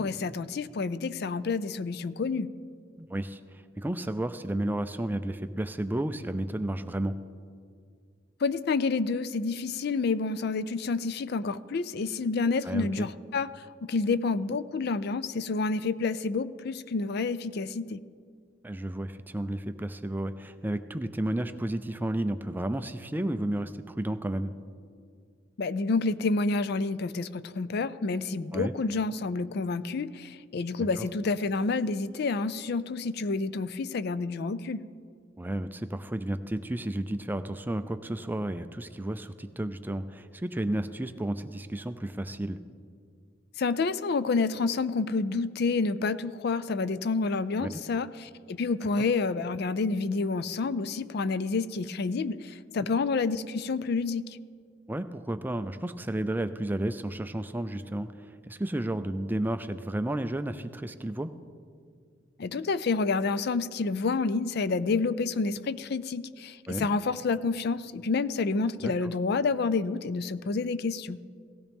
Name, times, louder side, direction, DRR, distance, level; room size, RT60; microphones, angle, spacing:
voice 1, 0.0-2.5 8.4-13.5 13.8-18.0 25.6-34.8 43.6-54.4 62.4-71.2, left 4 dB, 55° left, 15 dB, 0.4 m, -29 dB
voice 2, 3.0-7.1 12.6-13.1 18.6-24.5 28.5-28.7 31.0-31.1 35.4-42.6 47.6-47.7 48.9-49.0 54.9-61.3 66.7-66.9 68.8-69.1, right 1 dB, 10° right, 10 dB, 0.4 m, -32 dB
17.5 x 15.5 x 3.6 m, 2.1 s
head